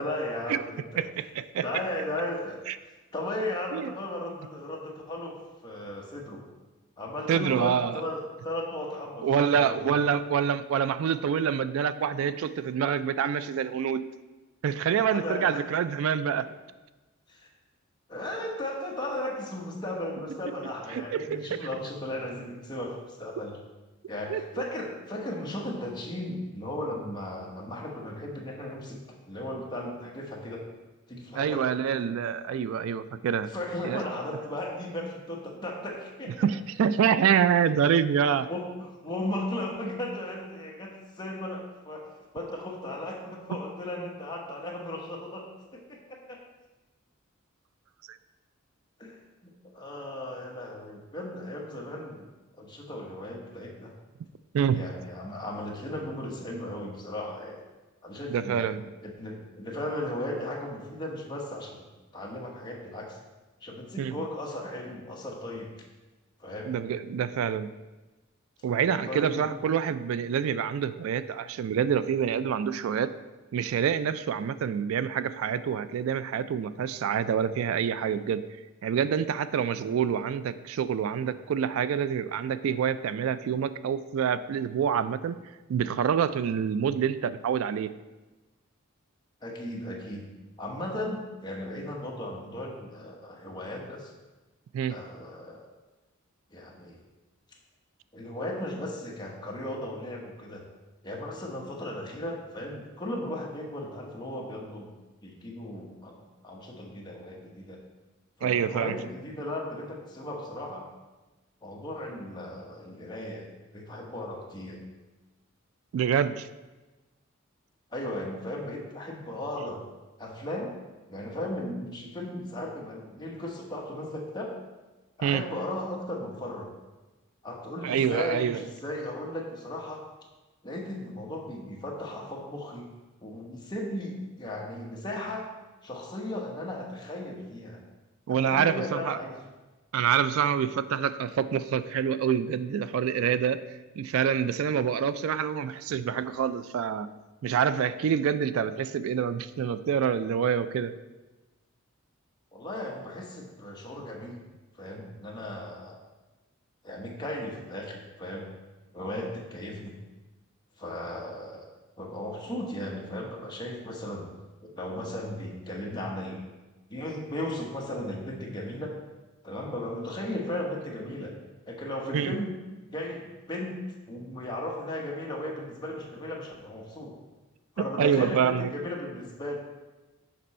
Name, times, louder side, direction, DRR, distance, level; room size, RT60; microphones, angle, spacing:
voice 1, 0.0-1.0 1.6-2.6 3.1-5.4 5.6-6.4 7.0-9.3 9.7-9.8 15.1-15.6 17.3-17.5 18.1-23.6 24.1-29.0 29.3-30.6 31.1-31.6 33.5-36.3 38.5-45.4 45.7-46.0 46.3-46.4 49.0-52.3 52.6-53.9 54.7-57.6 58.0-58.7 59.0-61.9 62.1-63.2 63.6-65.7 66.4-66.7 69.1-69.5 89.4-90.3 90.6-94.1 94.9-95.7 96.5-97.0 98.1-100.6 101.0-104.9 105.2-107.8 108.4-110.8 111.6-114.8 117.9-119.8 120.2-120.7 121.1-124.5 125.2-126.7 127.4-130.0 130.6-132.9 133.2-135.5 135.8-137.8 138.4-139.4 152.5-154.4 154.8-155.9 156.8-158.5 158.9-160.0 160.8-161.7 162.0-164.3 164.6-166.5 166.9-168.9 169.4-171.3 171.7-172.5 172.9-173.8 174.1-177.1 177.8-179.6, left 1 dB, 20° left, -1 dB, 1.1 m, -36 dB
voice 2, 1.0-1.6 2.7-2.8 3.7-3.9 7.3-8.0 9.2-14.0 14.6-16.5 20.9-21.6 24.3-24.4 31.4-33.5 33.8-34.0 36.4-38.5 43.5-43.6 54.5-54.8 58.3-58.9 64.0-64.1 66.7-67.7 68.6-73.1 73.5-78.4 78.8-85.4 85.7-87.9 94.7-95.0 108.4-109.0 115.9-116.5 125.2-125.4 127.8-128.6 138.3-139.2 139.9-143.6 144.0-147.1 147.4-150.9 172.1-172.4 178.0-178.7, right 8 dB, 85° right, 14 dB, 0.3 m, -26 dB
6.8 x 5.4 x 4.2 m, 1.2 s
head